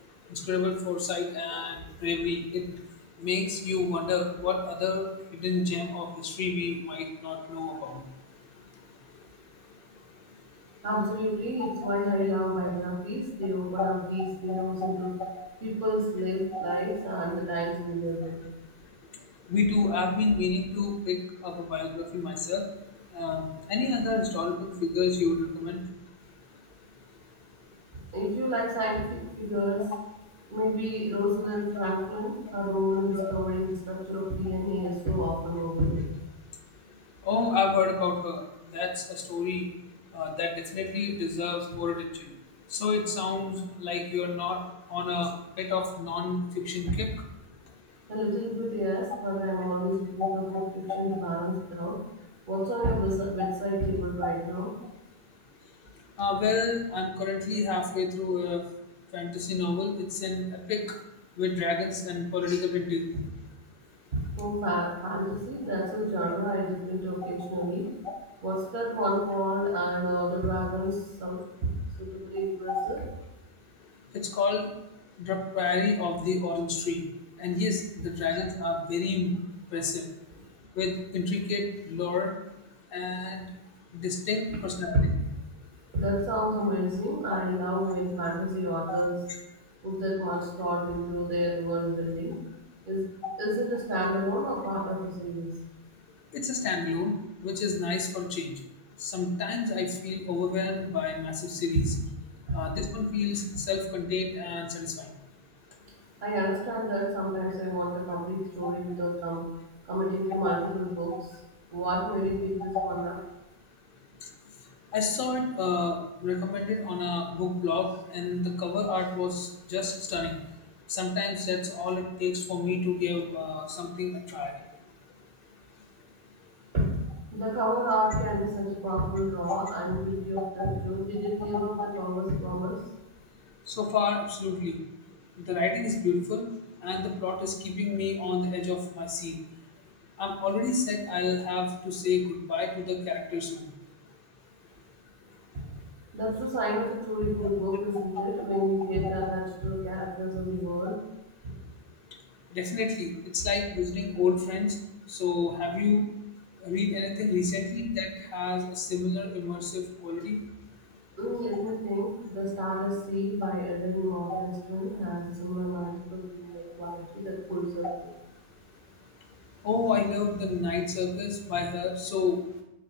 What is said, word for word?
incredible foresight and bravery. It makes you wonder what other hidden gem of history we might not know about. Absolutely, it's why I love biographies. They open up these windows into people's lived lives and the times they lived in. Me too. I've been meaning to pick up a biography myself. Um, any other historical figures you would recommend? If you like scientific figures, maybe Rosalind Franklin, her role in discovering the structure of D N A is so often overlooked. Oh, I've heard about her. That's a story uh, that definitely deserves more attention. So it sounds like you're not on a bit of non-fiction kick. A little bit, yes, but I'm always looking for more fiction to balance it out. What's on your bes- bedside table right now? Uh, well, I'm currently halfway through a fantasy novel. It's an epic with dragons and political intrigue. Oh, fa- fantasy, that's a genre I dip into occasionally. What's that one called? And uh, the dragons, some suitably impressive. It's called Drapari of the Orange Tree. And yes, the dragons are very impressive with intricate lore and distinct personality. That sounds amazing. I love when fantasy authors put that much thought into their world building. Is, is it a standalone or part of a series? It's a standalone, which is nice for change. Sometimes I feel overwhelmed by massive series. Uh, this one feels self contained and satisfying. I understand that sometimes I want a complete story without com- committing to multiple books. What made you pick this one up? I saw it uh, recommended on a book blog, and the cover art was just stunning. Sometimes that's all it takes for me to give uh, something a try. The cover art can be such a powerful draw. I'm guilty of that too. Did you hear of the Thomas Thomas? So far, absolutely. The writing is beautiful, and the plot is keeping me on the edge of my seat. I'm already set I'll have to say goodbye to the characters soon. That's the sign of a truly good book, isn't it? When you get attached to the characters of the world. Definitely, it's like visiting old friends. So, have you read anything recently that has a similar immersive quality? Mm, let me think. The Stardust Sea by Ellen Morgenstern has a similar magical quality that pulls us. Oh, I love the Night Circus by her. So,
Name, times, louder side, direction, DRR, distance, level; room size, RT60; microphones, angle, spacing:
voice 1, 0.3-2.6 3.2-5.1 5.3-8.0 13.8-13.9 14.5-14.6 16.5-16.6 19.5-21.2 21.4-22.6 23.1-25.8 33.1-33.3 37.3-38.4 38.7-38.9 39.3-39.6 40.1-42.1 42.7-44.6 44.9-45.3 45.6-46.4 46.7-47.1 50.2-50.6 54.2-54.3 56.2-58.6 59.1-59.9 60.2-60.8 61.4-63.0 68.0-68.1 72.7-72.8 74.1-74.7 75.2-77.0 77.4-79.3 79.7-80.0 80.8-82.3 82.9-83.4 83.9-85.0 88.9-89.0 96.3-97.1 97.4-98.5 99.0-101.8 102.5-104.9 110.4-110.6 114.9-116.0 116.2-120.3 120.9-124.5 129.5-129.6 130.4-130.7 131.8-131.9 133.7-134.8 135.5-136.4 136.8-139.3 140.2-143.6 148.2-148.3 149.0-149.1 150.0-150.1 152.5-154.7 155.1-156.0 156.6-160.4 164.3-164.4 169.6-172.4, left 4 dB, 60° left, 4 dB, 0.7 m, -29 dB
voice 2, 10.8-15.1 15.6-18.4 28.1-29.8 30.5-36.0 46.9-47.0 48.1-51.9 52.5-54.7 64.1-67.9 68.4-71.4 72.0-73.0 84.9-85.0 85.9-89.2 89.8-92.4 92.9-93.0 93.4-95.5 102.5-102.6 106.2-109.4 109.9-111.1 111.7-113.1 126.7-126.8 127.3-132.8 146.1-151.0 161.2-168.1, equal, 55° right, -3 dB, 0.8 m, -30 dB
3.1 x 2.6 x 4.1 m, 0.91 s
omnidirectional pair, 1.2 m